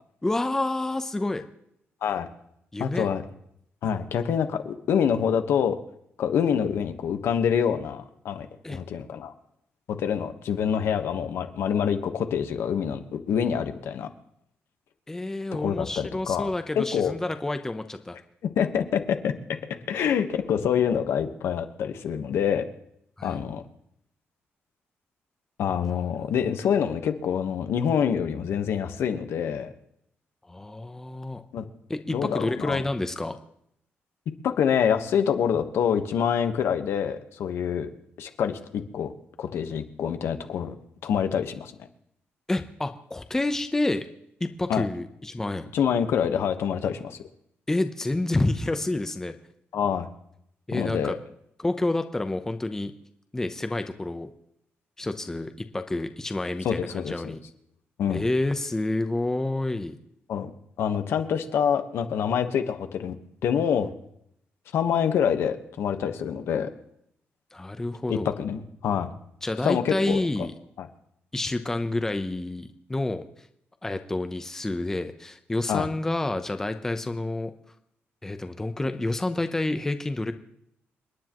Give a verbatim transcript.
うわー、すごい。はい。あと夢。は、はい、逆になんかう海の方だと、こう海の上にこう浮かんでるような、あの、なんていうのかな、ホテルの自分の部屋がもうま、丸々一個コテージが海の上にあるみたいなえー、面ところだったりと白そうだか、けど沈んだ結構 ら怖いって思っちゃった。結構そういうのがいっぱいあったりするので、はい。あの、あの、で、そういうのもね、結構あの、日本よりも全然安いので、ああ。まあ、え、一どうだ泊どれくらいなろうな。んですか？一泊ね、安いところだといちまん円くらいで、そういうしっかりいっこ、コテージいっこみたいなところ泊まれたりしますね。え、あ、固定して一はい。泊いちまん円。いちまん円くらいで、はい、泊まれたりしますよ。え、全然安いですね。はい。なえ、なんか、ので、東京だったらもう本当にね、狭いところを一つ一泊いちまん円みたいなそうです、そうです、感じなのに。そうです。うん。えー、すごい。あの、あのちゃんとしたなんか名前ついたホテルでもさんまん円くらいで泊まれたりするので、なるほど。一泊ね。はい。しかもじゃあ大結構体か、いっしゅうかんぐらいの、えっと、日数で、予はい。算はが、じゃあ大体その、えーでもどんくらい、予算大体平均どれ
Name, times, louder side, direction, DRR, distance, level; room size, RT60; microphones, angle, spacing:
voice 1, 0.2-1.4 2.7-3.1 8.6-8.8 15.1-18.2 23.2-23.4 26.2-26.3 30.5-31.4 31.9-33.4 42.5-44.1 44.4-45.7 47.7-49.3 50.7-51.1 51.6-52.9 53.3-54.3 55.0-57.4 58.1-60.0 67.5-68.3 69.4-70.5 71.3-73.2 73.8-77.5 78.2-80.3, left 2 dB, 10° left, 8 dB, 0.7 m, -29 dB
voice 2, 2.8-3.2 3.8-5.8 6.2-9.3 9.9-14.1 15.5-16.5 16.8-17.2 18.6-19.3 19.9-22.6 23.2-23.6 25.6-29.7 31.5-31.6 32.1-32.8 34.4-37.9 38.2-39.1 39.4-40.8 41.0-41.7 44.7-44.9 45.7-47.2 49.7-50.1 50.7-51.1 56.6-57.1 58.0-58.2 60.3-60.5 60.8-63.2 63.4-63.9 64.7-66.7 68.1-69.1 69.6-70.2 70.8-70.9 75.7-75.9, left 8 dB, 75° left, 7 dB, 1.2 m, -26 dB
29.0 x 9.9 x 3.0 m, 0.73 s
wide cardioid pair, 155°, 4 cm